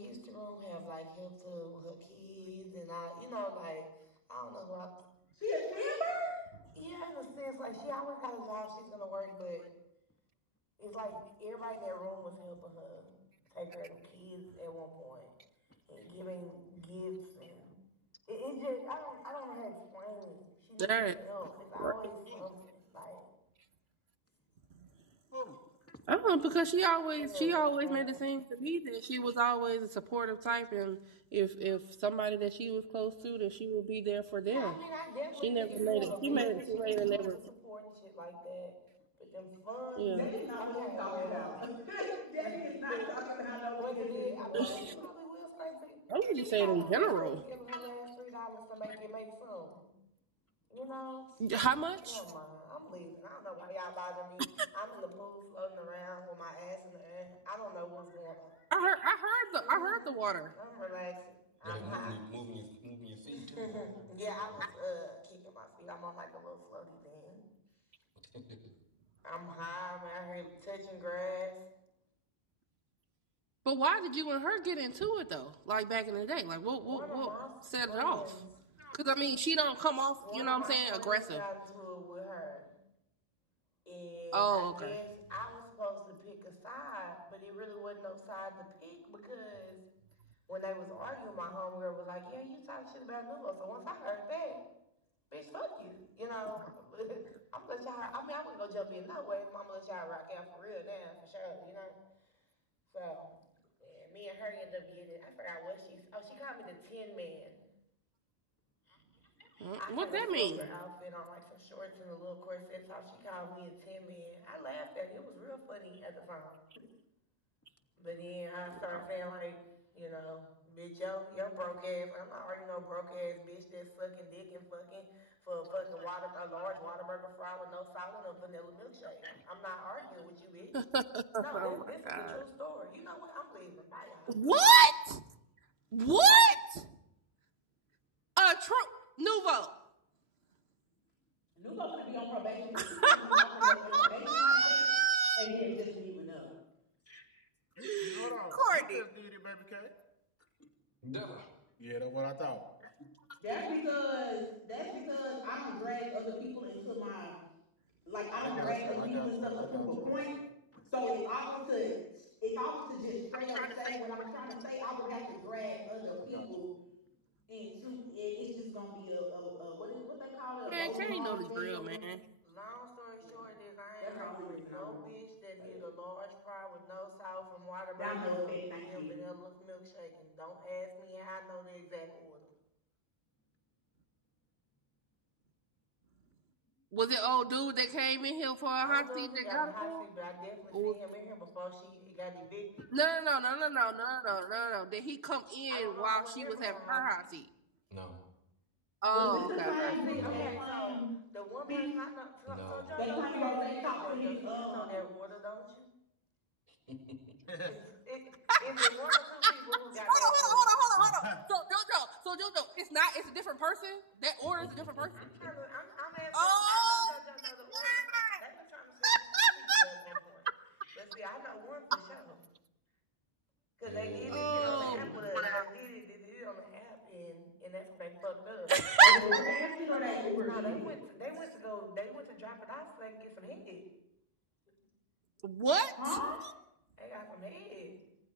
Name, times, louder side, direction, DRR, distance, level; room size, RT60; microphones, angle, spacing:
voice 1, 0.0-4.9 6.7-9.7 10.8-13.1 13.5-15.3 15.9-17.7 18.3-23.3 27.2-28.2 34.4-38.7 39.2-40.1 40.6-41.5 42.4-42.6 42.9-43.1 43.8-46.0 46.4-49.9 50.7-51.3 52.0-58.7 59.6-60.1 60.5-62.2 63.3-67.4 69.2-71.7 76.8-77.5 77.9-78.4 80.2-82.7 83.9-88.5 88.8-89.8 90.5-94.6 95.3-102.0 102.9-103.3 103.8-107.6 108.9-109.0 109.4-116.6 118.0-119.6 119.9-130.8 131.4-134.3 172.4-182.5 188.8-192.8 195.7-197.3 199.6-201.0 201.3-205.9 207.7-208.2 208.6-210.5 215.1-219.5 219.8-220.5 220.9-222.3 223.8-228.7 230.4-233.8 237.0-238.0, equal, 40° left, 3 dB, 6.7 m, -45 dB
voice 2, 5.4-6.4 40.0-44.8 110.0-110.7 141.6-144.8 145.4-146.5 153.4-157.4 158.1-160.3 160.9-166.7 167.5-172.0 173.2-173.4 174.0-175.0 175.6-175.8 178.0-179.1 199.1-201.0 201.7-201.9 203.0-205.0 224.8-225.1 229.0-230.9 236.0-236.5, left 1 dB, 75° left, -1 dB, 7.1 m, -38 dB
voice 3, 20.8-21.1 21.8-21.9 26.1-31.0 31.3-34.7 35.4-37.4 40.0-40.3 44.5-44.7 46.1-47.4 51.4-52.2 58.7-60.5 73.7-77.3 77.7-78.2 79.0-81.4 84.3-84.9 109.6-110.6 130.7-131.8 132.1-132.4 134.3-135.2 135.9-136.9 138.4-138.9 139.2-139.7 142.7-145.5 147.8-149.0 170.7-172.2 186.9-190.0 190.7-191.0 192.9-197.4 199.0-199.9 208.5-209.5 210.1-211.2 211.5-215.1 216.3-217.1 217.4-218.4 219.0-219.9 224.3-225.0 225.4-225.6 228.7-229.7 235.4-235.9, right 5 dB, 80° right, 10 dB, 1.5 m, -30 dB
voice 4, 61.6-64.0 64.5-64.6 68.3-68.6 151.0-151.5 197.9-198.2 200.1-200.5 202.5-202.8 206.7-207.0 214.4-215.1 223.9-225.0, equal, 35° right, 5 dB, 5.4 m, -45 dB
voice 5, 78.8-79.1 125.9-126.0 129.2-129.4 147.1-147.5 147.8-149.9 150.6-150.7 151.8-153.4 153.6-153.7 158.3-160.4 160.7-160.8 163.3-164.3 166.2-166.5 207.5-207.7 208.6-208.7 211.0-211.4 220.8-221.1 225.3-225.6, equal, 15° left, 3 dB, 2.7 m, -42 dB
29.5 x 26.0 x 3.5 m, 0.78 s
omnidirectional pair, 1.1 m